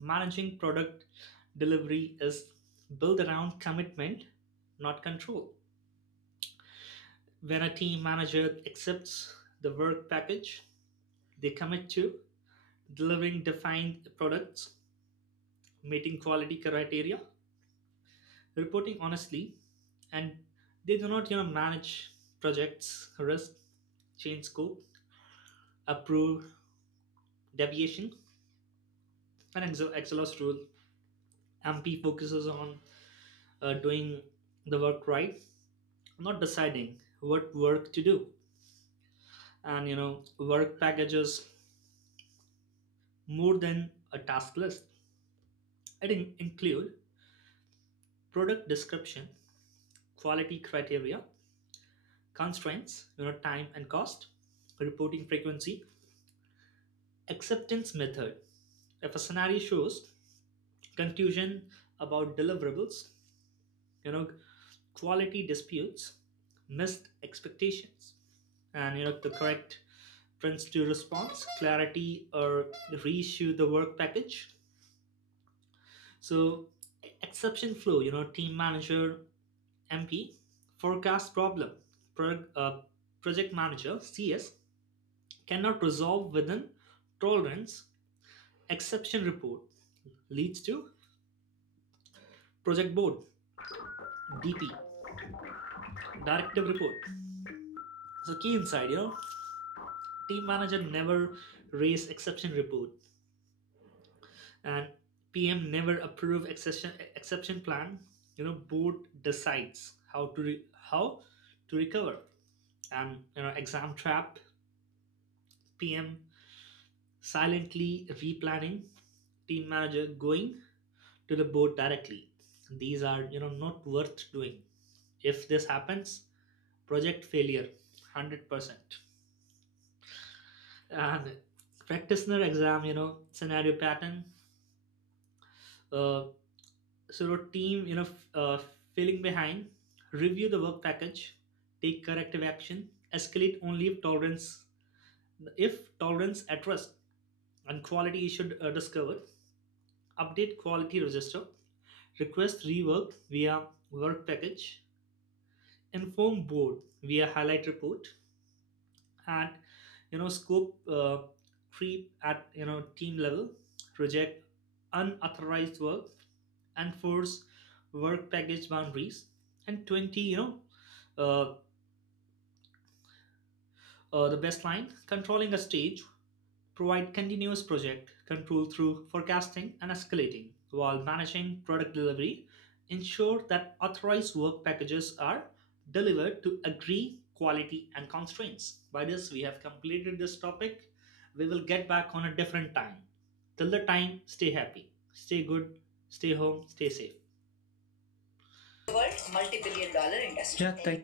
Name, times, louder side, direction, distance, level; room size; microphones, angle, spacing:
voice 1, 0.0-2.4 2.9-4.2 4.8-5.5 6.7-7.1 7.4-10.6 11.4-12.1 12.9-14.7 15.8-17.2 18.6-19.5 20.1-20.3 20.8-22.1 22.4-23.5 24.2-24.7 25.9-26.5 27.5-28.1 29.5-30.6 31.6-33.3 33.6-34.2 34.7-35.4 36.2-36.9 37.2-38.2 39.3-41.5 43.3-44.8 46.0-46.9 48.3-49.3 50.2-51.2 52.4-54.2 54.8-55.8 57.3-58.3 59.0-60.0 61.0-61.6 62.0-63.0 64.0-64.3 65.0-66.1 66.7-67.0 67.4-68.1 68.7-69.7 70.0-74.5 75.9-76.6 77.0-79.2 79.9-80.3 80.8-81.7 82.2-82.8 83.2-84.5 85.5-86.7 87.2-87.8 88.3-88.4 88.7-89.6 90.3-90.8 92.2-92.4 92.7-93.2 94.3-94.7 96.2-97.0 98.2-99.3 100.3-102.9 104.3-104.9 105.3-108.0 108.4-111.2 111.7-112.2 112.9-114.3 115.8-116.2 116.5-116.7 117.2-118.8 119.5-120.5 121.3-122.2 122.7-124.6 125.2-126.2 126.9-127.7 128.1-128.8 130.0-131.3 131.9-134.2 135.6-136.3 137.1-138.7 139.0-139.7 140.1-141.3 141.8-142.8 143.1-144.6 145.4-146.9 147.7-149.2 150.2-151.4 151.9-154.8 155.9-158.0 159.2-161.3 161.7-163.5 164.0-164.4 164.9-166.0 166.8-167.6 167.9-169.2 169.7-170.5 170.9-171.5 173.8-176.1 176.8-178.0 178.3-182.4 182.9-185.5 185.9-187.1 187.4-190.8 191.3-193.0 193.6-194.8 195.2-195.7 196.2-197.1, right 5 dB, 85° right, 0.4 m, -33 dB
sound 1, 69.1-69.5 71.0-71.8 72.4-73.0, right 1 dB, 20° right, 0.7 m, -44 dB
sound 2, 93.6-102.5, left 5 dB, 80° left, 0.7 m, -43 dB
voice 2, 198.9-201.0, left 5 dB, 40° left, 0.4 m, -31 dB
3.4 x 2.2 x 3.9 m
head